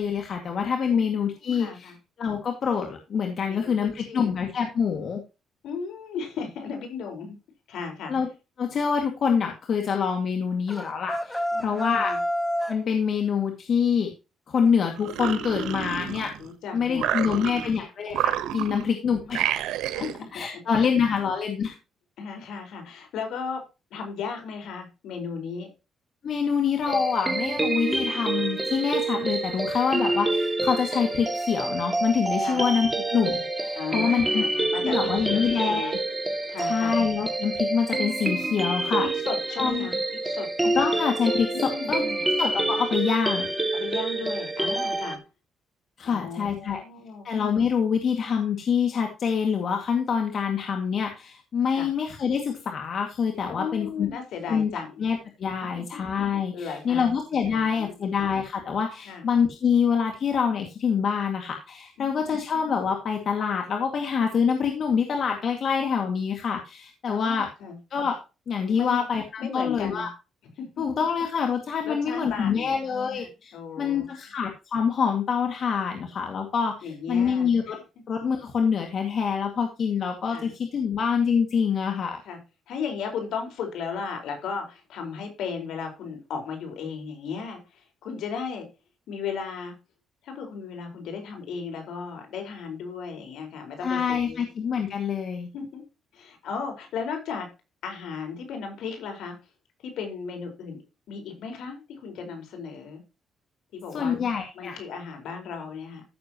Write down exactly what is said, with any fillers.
เลยค่ะ แต่ว่าถ้าเป็นเมนูที่ค่ะ ๆ เราก็โปรดเหมือนกัน ก็คือน้ำพริกหนุ่มกับแคบหมู อืม น้ำพริกหนุ่ม ค่ะ เรา ๆ เราเชื่อว่าทุกคนน่ะเคยจะลองเมนูนี้อยู่แล้วล่ะ เพราะว่าอืม มันเป็นเมนูที่คนเหนือทุกคนเกิดมาเนี่ย รู้จักไม่ไดหม้ด กินนมแม่เป็นอย่างแรกค่ะ กินน้ำพริกหนุ่ม ล้อเล่นนะคะ ล้อเล่น อา ค่ะ ๆ แล้วก็ทำยากไหมคะเมนูนี้? เมนูนี้เราอะไม่รู้วิธีทำที่แน่ชัดเลย แต่รู้แค่ว่าแบบว่าเขาจะใช้พริกเขียวเนาะ มันถึงได้คช่ื่อว่าน้ำพริกหนุ่ม ะ อา เพราะว่ามันเป็นพริกทมาี่แบบวจากพริก่าเขยังไม่แดีง ยว ๆ คใช่ ่ะ ๆ แล้วน้ำพริกมันจะเป็นสีเขียวค่พะ ริกสดใชช่ไหมคะ? พริกสด ถูกต้องค่ะ ใช้พริกสด เออ พริกสดแล้วก็เอาไปย่าง เอาไปย่างด้วย อา ค่ะ คอ๋อ ่ะ ใช่ ๆ แต่เราไม่รู้วิธีทำที่ชัดเจน หรือว่าขั้นตอนการทำเนี่ย ไม่ ค่ะ ไม่เคยได้ศึกษา เคยแต่ว่าเป็นอืม คุณ คน่าเสียดุายจณจัากง แม่ตักยาย ใช่ เหรอคนี่ะ? เราก็เสียดาย แอบเสียดายค่ะ แต่ว่าค่ะ บางทีเวลาที่เราเนี่ยคิดถึงบ้านน่ะค่ะ เราก็จะชอบแบบว่าไปตลาด แล้วก็ไปหาซื้อน้ำพริกหนุ่มที่ตลาดใกล้ ๆ แถวนี้ค่ะ แต่ว่าอ๋อ ค่ะ ก็อย่างที่ไม่ ว่าไปข้าไงตม่เหม้ือนกนเลยัน ว่า ถูกต้องเลยค่ะ รสชาติมันไมรสช่เหาตมิือนตข่าง งแม่เลย โอ้ มันจะขาดความหอมเตาถ่านอะค่ะ แล้วก็อย่างเงีมั้นย ไม่มีรส รสมือคนเหนือแท้ ๆ แล้วพอกินแล้วก็ค่จะะ คิดถึงบ้านจริง ๆ อะค่ะ ค่ะ ถ้าอย่างเงี้ยคุณต้องฝึกแล้วล่ะ แล้วก็ทำให้เป็นเวลาคุณออกมาอยู่เอง อย่างเงี้ย คุณจะได้มีเวลา ถ้าเผื่อคุณมีเวลาคุณจะได้ทำเอง แล้วก็ได้ทานด้วย อย่างเงี้ยค่ะ ไม่ตใ้ชอง่ไปซื้อ ค่ะ คิดเหมือนกันเลย อ๋อ แล้วนอกจากอาหารที่เป็นน้ำพริกล่ะคะ ที่เป็นเมนูอื่นมีอีกไหมคะที่คุณจะนำเสนอ? ที่บอกวส่ว่นาใหญ่เนมันี่ย คืออาหารบ้านเราเนี่ยค่ะ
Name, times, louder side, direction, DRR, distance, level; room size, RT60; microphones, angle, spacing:
voice 1, 0.0-1.9 2.2-5.2 8.1-8.3 8.6-12.1 12.7-14.1 14.5-16.3 16.7-19.6 19.9-20.0 20.3-21.8 26.2-34.4 34.8-35.9 36.6-39.1 39.6-39.9 40.6-42.0 42.4-43.5 46.0-46.8 47.2-54.1 54.5-54.7 55.0-67.5 67.9-68.2 68.5-70.1 70.8-77.8 78.1-82.2 93.8-95.5 103.9-104.8, left 6 dB, 55° left, 3 dB, 2.1 m, -26 dB
voice 2, 1.3-1.9 3.5-4.3 5.6-7.4 7.7-8.1 11.5-12.2 16.4-17.8 18.6-18.9 19.2-19.3 19.9-20.3 20.5-20.9 22.2-23.6 23.9-25.7 32.4-32.6 33.8-36.0 36.5-37.0 39.0-40.0 40.2-40.5 41.5-42.2 43.7-45.2 46.0-47.3 51.7-51.9 53.4-55.0 55.7-56.0 56.5-57.1 57.5-58.0 59.0-59.2 62.0-62.4 67.1-67.8 68.7-69.1 69.4-70.1 70.6-70.8 71.8-74.2 76.8-77.7 80.3-80.5 82.2-82.4 82.7-88.7 89.1-89.7 90.2-94.5 95.5-95.8 96.1-97.5 97.8-99.3 99.8-103.0 103.7-104.2 104.5-106.0, left 5 dB, 80° left, 4 dB, 4.6 m, -36 dB
sound 1, 10.7-12.8, equal, 5° left, 1.2 m, -29 dB
sound 2, 15.0-16.5 17.0-17.8 18.1-18.9 19.3-20.2, right 11 dB, 90° right, 1.0 m, -29 dB
sound 3, 26.9-45.2, right 2 dB, 15° right, 2.1 m, -27 dB
15.0 x 6.9 x 3.0 m, 0.29 s
cardioid pair, 90°, 0 cm